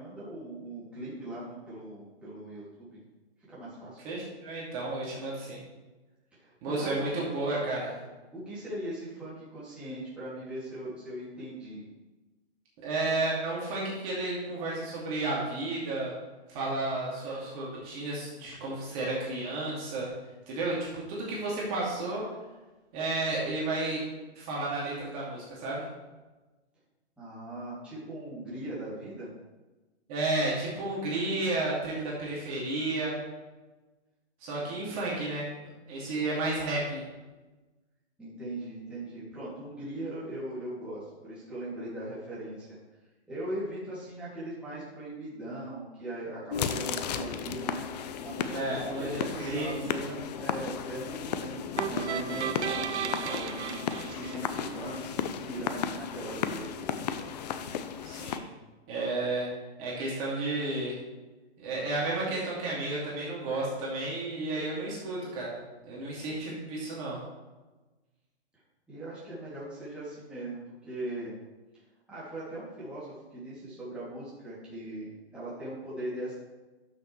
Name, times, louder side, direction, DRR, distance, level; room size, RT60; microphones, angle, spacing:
voice 1, 0.0-3.0 3.5-4.0 6.3-7.0 8.3-11.8 27.2-29.3 34.6-35.1 38.2-42.8 43.3-47.8 48.2-50.0 50.3-57.0 68.9-71.4 72.1-76.3, right 1 dB, 5° right, -10 dB, 2.8 m, -40 dB
voice 2, 4.0-5.6 6.6-7.9 12.8-16.1 16.5-20.1 20.5-22.3 22.9-24.0 24.3-25.8 30.1-33.2 34.4-35.5 35.9-37.0 48.5-50.3 58.0-58.4 58.9-59.5 59.8-61.0 61.6-65.6 65.8-67.2, right 2 dB, 30° right, -5 dB, 2.6 m, -32 dB
sound 1, 46.5-58.4, left 8 dB, 40° left, 0.6 m, -35 dB
sound 2, 51.8-55.0, right 8 dB, 80° right, 0.7 m, -35 dB
12.0 x 6.4 x 3.3 m, 1.2 s
hypercardioid pair, 150°, 33 cm